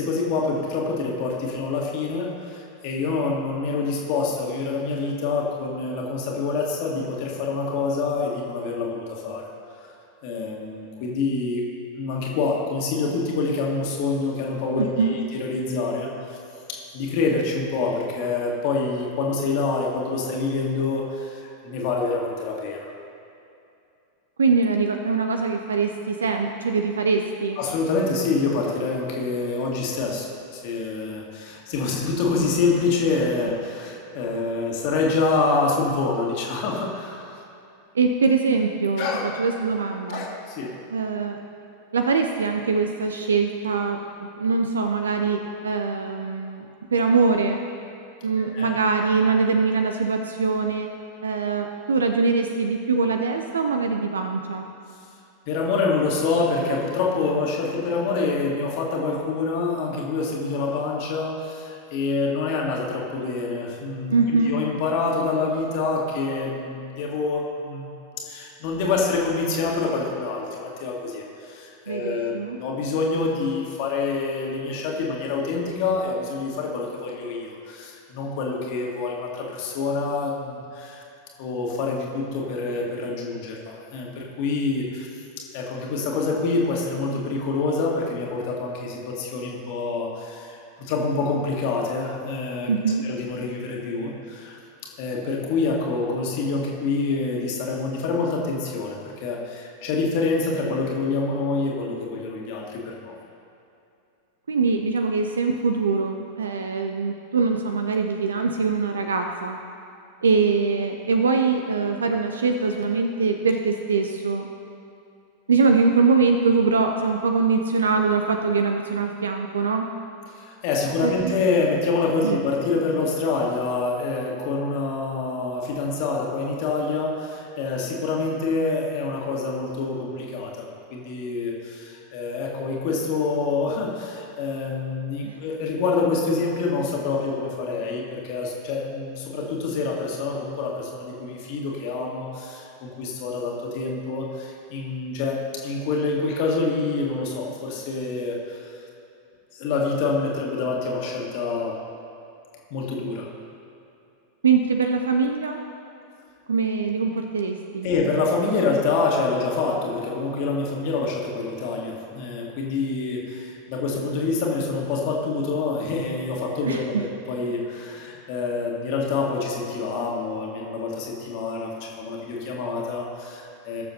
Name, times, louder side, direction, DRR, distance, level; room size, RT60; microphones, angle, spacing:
voice 1, 0.0-9.4 10.2-11.7 11.9-16.4 16.9-22.9 27.6-30.3 30.5-37.4 39.0-39.3 40.1-40.7 48.4-48.7 55.5-67.9 68.3-81.0 81.4-85.1 85.5-90.5 90.8-92.7 93.0-94.6 95.0-103.1 120.4-145.4 145.6-148.7 149.5-151.8 152.7-153.3 157.8-173.8, left 4 dB, 45° left, -2 dB, 1.8 m, -26 dB
voice 2, 14.8-15.2 24.4-27.6 37.9-40.3 40.9-41.4 41.9-47.6 48.2-50.9 51.2-54.7 64.1-64.5 71.9-72.6 92.7-93.0 104.5-109.6 110.2-114.5 115.5-119.9 121.0-121.3 122.2-122.4 135.2-135.3 154.4-155.6 156.5-157.9 166.6-167.0, right 4 dB, 70° right, 5 dB, 0.5 m, -23 dB
20.0 x 6.9 x 2.9 m, 2.6 s
figure-of-eight pair, 90°, 0 cm